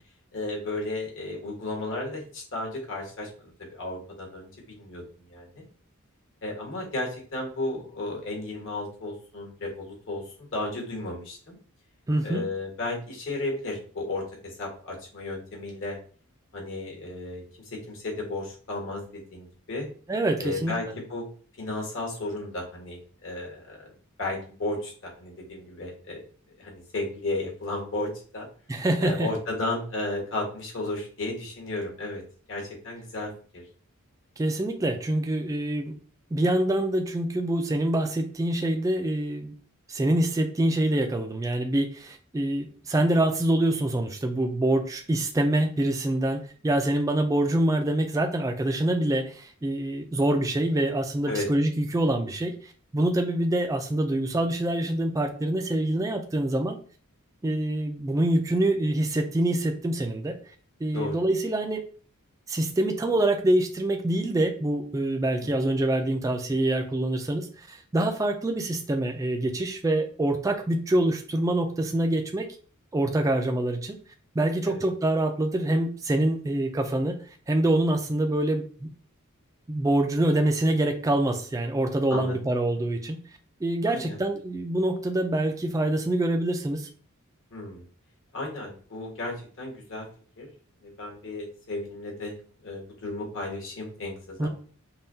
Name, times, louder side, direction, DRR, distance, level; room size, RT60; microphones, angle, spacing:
voice 1, 0.3-5.7 6.4-11.6 12.2-16.0 16.5-19.9 20.4-21.3 21.6-23.9 24.2-26.2 26.6-28.5 29.0-32.2 32.5-33.6 51.3-51.5 60.9-61.2 65.4-65.6 74.6-74.8 82.1-82.4 83.9-84.2 87.5-87.8 88.3-90.1 90.4-90.5 90.8-92.3 92.6-94.5, left 2 dB, 60° left, -1 dB, 1.4 m, -34 dB
voice 2, 12.1-12.4 20.1-20.8 28.7-29.3 34.4-35.9 36.3-39.5 39.9-56.8 57.4-60.4 60.8-61.8 62.5-72.5 72.9-74.0 74.3-77.2 77.5-78.9 79.7-83.2 83.6-86.9 94.4-94.5, right 1 dB, 15° right, 4 dB, 0.3 m, -25 dB
5.5 x 2.3 x 2.6 m, 0.42 s
head